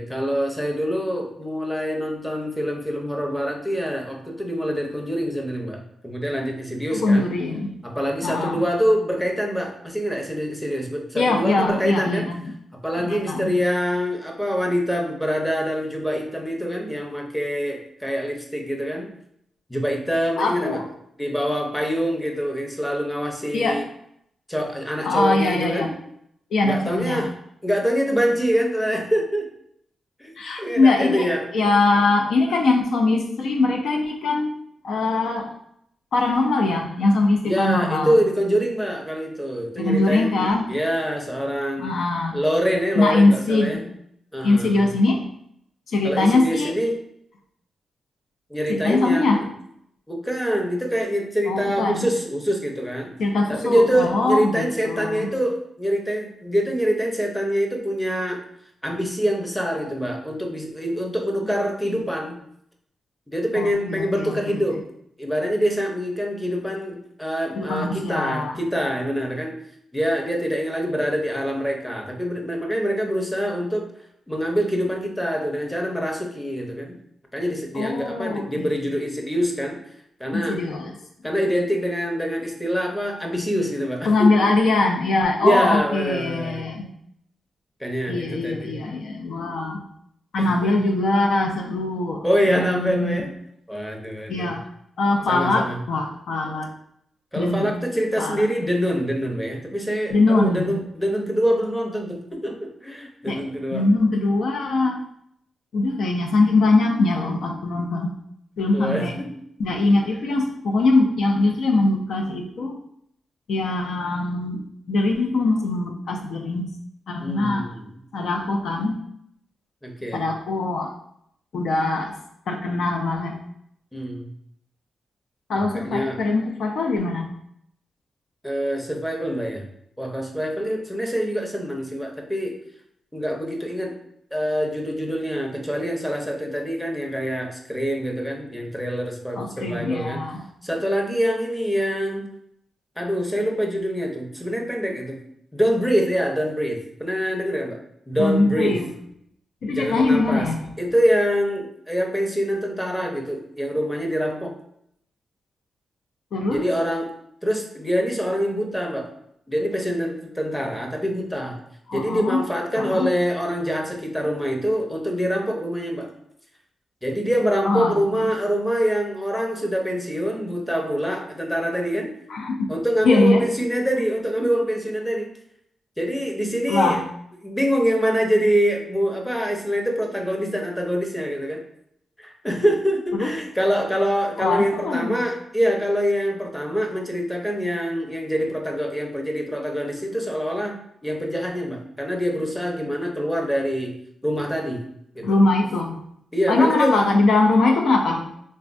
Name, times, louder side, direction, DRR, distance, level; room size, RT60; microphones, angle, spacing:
voice 1, 0.0-7.3 7.8-12.3 12.8-19.1 19.7-20.8 21.2-23.9 24.5-25.9 26.6-27.3 27.6-29.5 30.2-32.0 37.4-42.0 42.3-43.9 44.3-44.9 46.0-47.0 48.5-49.4 50.1-53.1 53.5-58.4 58.8-62.4 63.3-64.8 65.2-69.6 69.9-73.9 74.3-77.0 77.3-79.8 80.2-80.6 81.2-84.5 85.4-86.7 87.8-88.8 90.4-90.8 92.2-93.3 93.7-94.6 95.3-95.8 97.3-103.8 108.7-109.3 117.2-117.9 119.8-120.3 123.9-124.3 125.5-126.2 128.4-129.7 130.0-132.5 133.1-134.0 134.3-140.2 140.6-142.3 143.0-145.2 145.5-147.8 148.1-148.8 149.7-150.5 150.8-154.5 156.5-157.1 157.4-159.1 159.5-161.6 161.9-166.1 167.0-172.1 172.7-175.3 176.0-177.0 177.4-181.6 182.2-194.0 194.2-194.8 195.1-195.4 196.3-197.0, equal, 10° left, 1 dB, 0.6 m, -25 dB
voice 2, 6.9-7.8 8.2-8.6 11.1-12.3 13.0-13.5 20.4-20.8 23.5-23.8 25.0-25.9 26.5-27.3 30.4-31.3 31.5-34.5 34.8-35.5 36.1-38.2 39.8-40.7 41.8-42.4 43.0-43.8 44.4-45.3 45.9-46.7 48.7-49.4 51.5-52.1 53.2-55.3 63.6-64.6 67.6-68.6 77.7-78.7 80.3-80.9 81.2-81.3 84.1-86.9 88.1-89.8 90.3-93.2 94.3-94.6 95.0-96.7 97.4-97.7 98.2-98.4 100.1-100.8 103.3-103.4 103.7-105.0 105.7-108.1 108.6-109.1 109.6-112.8 113.5-116.7 117.1-117.7 118.1-119.0 120.1-120.9 121.5-122.2 122.5-123.4 125.5-127.3 139.4-140.4 148.1-148.9 149.6-150.6 156.3-156.6 161.9-162.4 162.8-163.1 167.6-168.0 172.3-172.7 173.0-173.4 176.7-177.0 183.1-183.3 184.4-185.2 195.2-196.0 196.5-198.2, left 2 dB, 75° left, 2 dB, 0.4 m, -22 dB
3.4 x 2.1 x 2.5 m, 0.72 s
cardioid pair, 70°, 0 cm